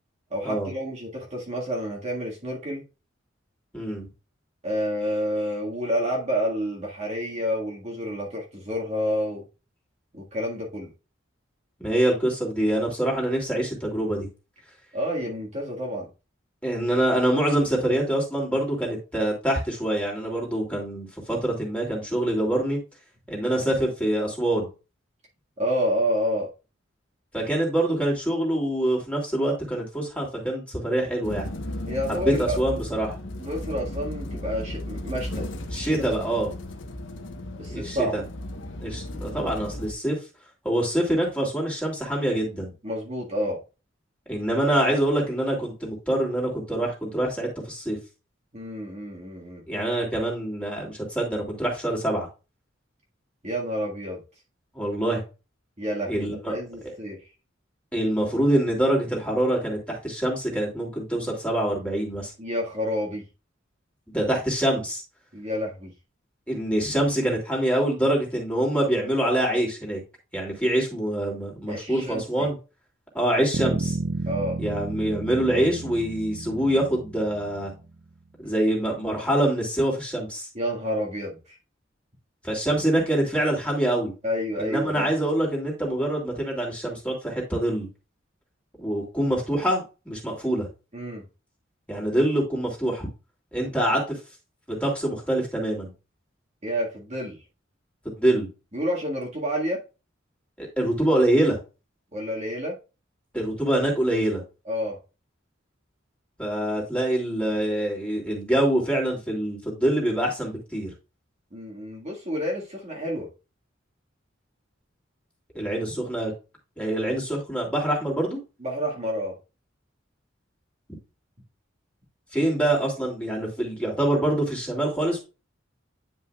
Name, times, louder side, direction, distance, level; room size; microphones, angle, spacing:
voice 1, 0.3-2.8 4.6-9.4 10.1-10.9 14.9-16.1 25.6-26.5 31.9-32.6 33.4-35.5 35.7-36.0 37.6-38.1 42.8-43.6 48.5-49.6 53.4-54.2 55.8-57.2 62.4-63.2 65.3-65.9 71.7-72.5 74.3-74.6 80.5-81.6 84.2-85.1 90.9-91.2 96.6-97.4 98.7-99.8 102.1-102.8 104.7-105.0 111.5-113.3 118.6-119.3, equal, 35° right, 1.9 m, -29 dB
voice 2, 3.7-4.1 11.8-14.3 16.6-22.8 23.3-24.7 27.3-31.5 32.1-33.2 35.7-36.5 37.7-38.2 38.8-40.2 40.6-42.7 44.3-48.0 49.7-52.3 54.7-55.2 56.1-56.5 57.9-62.3 64.1-65.0 66.5-70.0 70.3-72.6 73.1-74.0 74.6-77.7 78.4-80.5 82.4-84.1 84.6-87.9 88.8-90.7 91.9-93.1 93.5-94.2 94.7-95.9 98.0-98.5 100.6-101.6 103.3-104.4 106.4-110.9 115.5-116.3 116.8-118.4 122.3-125.2, right 1 dB, 5° left, 2.7 m, -25 dB
sound 1, 31.2-39.9, left 1 dB, 70° left, 1.1 m, -35 dB
sound 2, 73.5-77.9, right 3 dB, 55° right, 0.4 m, -32 dB
10.0 x 5.5 x 2.4 m
head